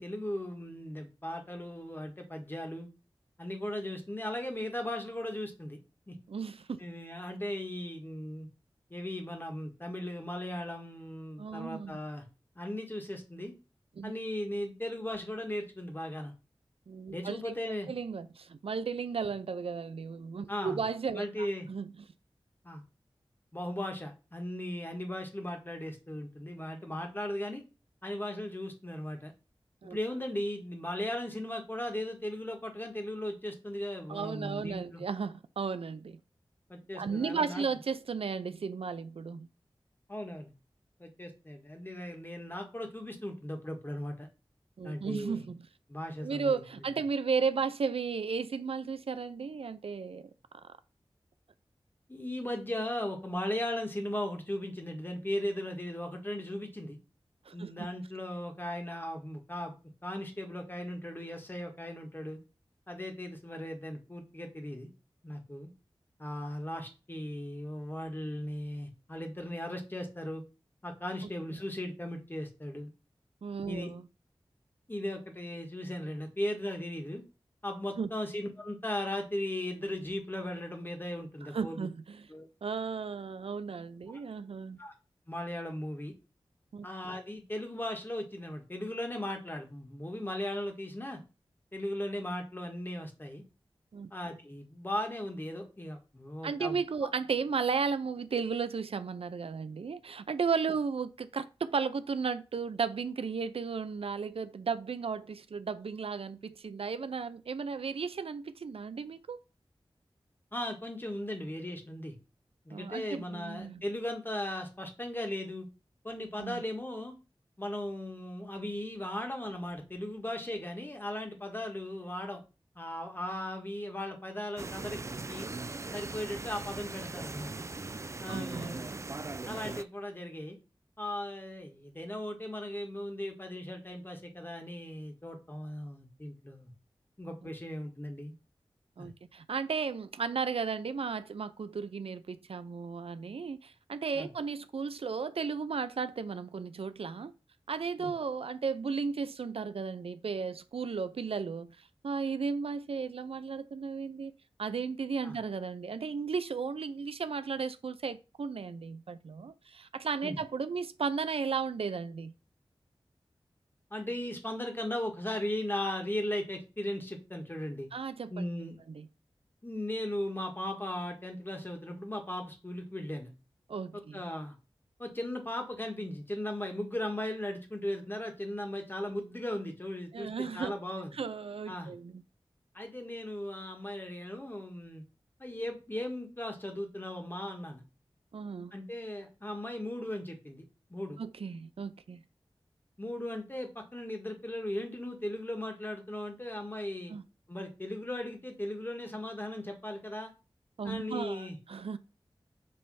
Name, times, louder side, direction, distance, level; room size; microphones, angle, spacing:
voice 1, 0.0-2.9 3.4-5.8 6.1-6.2 6.8-8.5 8.9-12.2 12.6-13.5 14.0-16.3 17.1-17.9 20.5-20.8 21.1-21.7 22.6-22.8 23.5-27.6 28.0-29.3 29.8-35.0 36.7-37.7 40.1-40.5 41.0-44.3 44.8-45.5 45.9-46.6 52.1-57.0 57.5-59.7 60.0-62.4 62.9-64.9 65.2-65.7 66.2-70.4 70.8-72.9 73.7-73.9 74.9-77.2 77.6-81.9 82.3-82.5 84.8-84.9 85.3-86.1 86.8-91.2 91.7-93.4 94.1-97.1 110.5-112.2 112.7-115.7 116.0-117.1 117.6-122.4 122.8-125.0 125.3-125.5 125.9-127.5 128.2-129.1 129.5-130.6 131.0-136.7 137.2-138.3 139.0-139.1 144.1-144.3 148.0-148.1 155.2-155.4 160.2-160.4 163.9-167.9 168.3-168.8 169.6-173.3 173.9-174.6 175.0-181.2 181.7-181.9 182.7-185.0 185.4-187.8 188.7-190.6 190.9-191.2 193.0-197.1 197.5-200.3 200.8-201.6, left 1 dB, 20° left, 1.7 m, -37 dB
voice 2, 6.3-6.8 11.4-12.0 14.0-14.1 16.9-17.5 17.9-21.9 29.8-30.0 34.1-36.2 36.9-39.5 44.8-45.6 46.2-50.3 57.5-57.9 73.4-74.0 78.0-78.1 81.5-82.3 82.6-84.8 86.7-86.9 93.9-94.1 96.4-109.4 112.7-113.8 116.4-116.6 128.3-128.7 139.0-147.3 147.7-151.7 152.0-154.3 154.6-162.3 167.9-168.3 169.0-169.1 173.7-174.2 180.1-180.7 181.1-182.2 188.3-188.7 191.2-192.2 197.1-197.2 200.8-202.0, right 5 dB, 90° right, 0.5 m, -34 dB
sound 1, 124.6-129.8, right 3 dB, 30° right, 0.4 m, -40 dB
7.7 x 3.4 x 5.5 m
wide cardioid pair, 85°, 10 cm